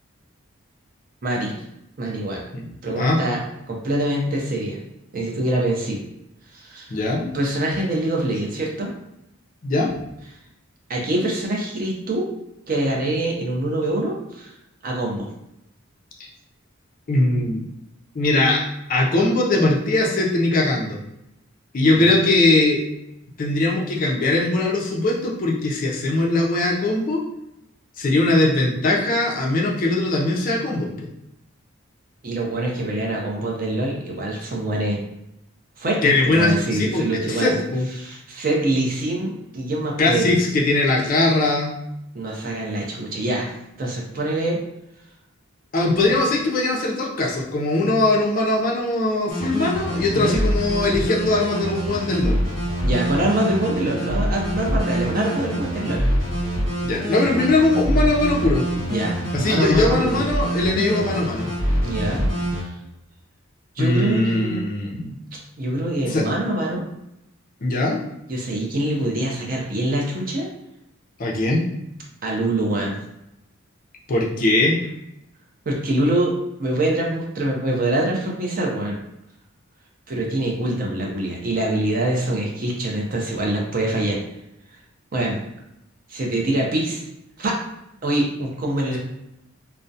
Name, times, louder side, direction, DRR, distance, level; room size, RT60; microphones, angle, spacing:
voice 1, 1.2-1.6 2.0-2.5 2.8-3.4 3.7-4.8 5.1-6.0 6.5-7.0 7.3-8.9 10.9-12.3 12.7-14.5 14.8-15.3 21.9-22.1 32.2-35.0 35.8-37.6 38.0-40.3 42.1-43.5 43.8-44.6 50.1-50.4 52.8-56.0 58.9-60.2 61.8-62.3 62.6-62.7 63.8-64.7 65.6-66.9 68.3-70.5 72.2-73.0 75.7-79.0 80.1-84.2 85.1-85.4 86.1-87.0 87.4-87.5 88.0-89.0, right 1 dB, 40° right, -1 dB, 0.5 m, -24 dB
voice 2, 6.9-7.3 9.6-9.9 16.2-16.3 17.1-17.6 18.1-18.6 18.9-21.0 21.7-22.8 23.4-27.2 28.0-31.1 36.0-37.9 40.0-41.7 45.7-52.4 56.8-58.6 59.3-61.5 63.8-65.1 66.1-66.3 67.6-68.0 71.2-71.7 74.1-74.8, left 2 dB, 40° left, -2 dB, 0.4 m, -20 dB
sound 1, 49.3-62.6, equal, 25° right, 1.1 m, -25 dB
2.3 x 2.0 x 2.6 m, 0.84 s
head